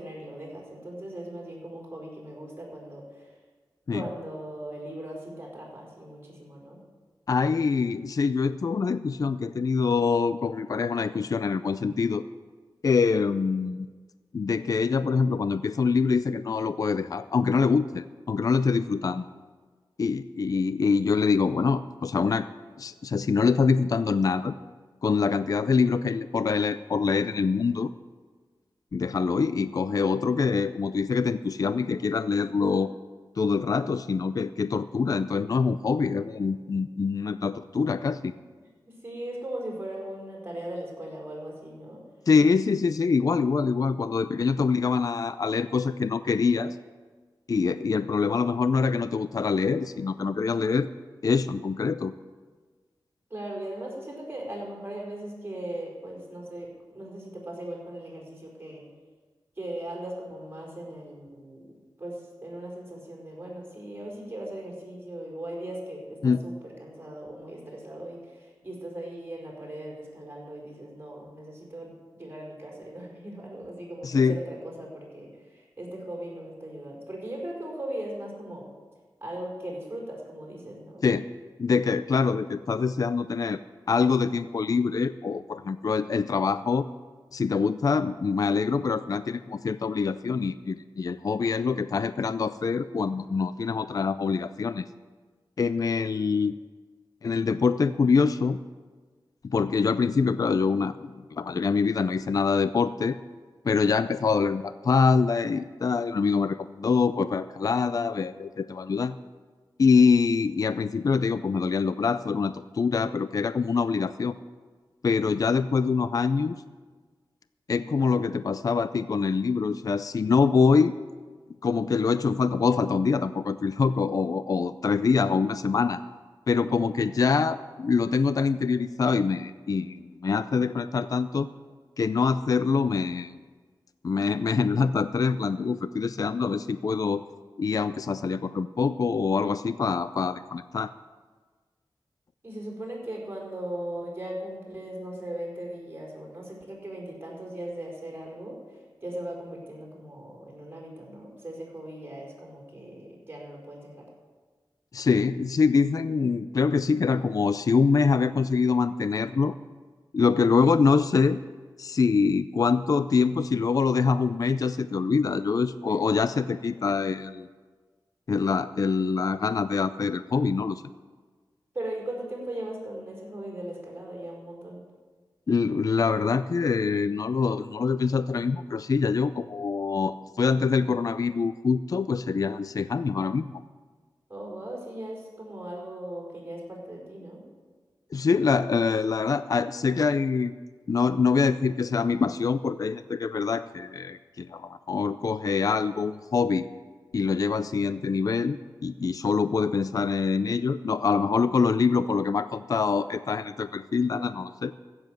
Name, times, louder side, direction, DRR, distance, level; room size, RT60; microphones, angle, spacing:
voice 1, 0.0-3.4 3.9-6.8 38.9-42.0 53.3-58.9 59.6-61.7 62.0-66.5 66.8-78.7 79.2-81.0 142.4-154.0 165.9-166.0 171.7-174.8 184.3-187.5, right 1 dB, 25° right, -3 dB, 4.8 m, -38 dB
voice 2, 7.3-12.2 12.8-13.9 14.3-19.3 20.0-22.5 22.8-24.5 25.0-27.9 28.9-32.9 33.4-38.3 42.3-46.8 47.5-50.9 51.2-52.1 66.2-66.4 74.0-74.4 81.0-81.3 81.6-83.6 83.9-86.9 87.3-94.8 95.6-96.6 97.2-98.6 99.4-103.2 103.6-109.2 109.8-114.4 115.0-116.6 117.7-120.9 121.6-126.0 126.5-131.5 132.0-133.4 134.0-137.2 137.6-140.9 154.9-159.5 160.1-161.4 161.8-167.5 168.3-170.8 175.5-183.5 188.1-190.5 190.9-196.7 197.1-204.7, left 5 dB, 45° left, 13 dB, 0.4 m, -25 dB
15.5 x 7.2 x 7.9 m, 1.4 s
wide cardioid pair, 120°, 8 cm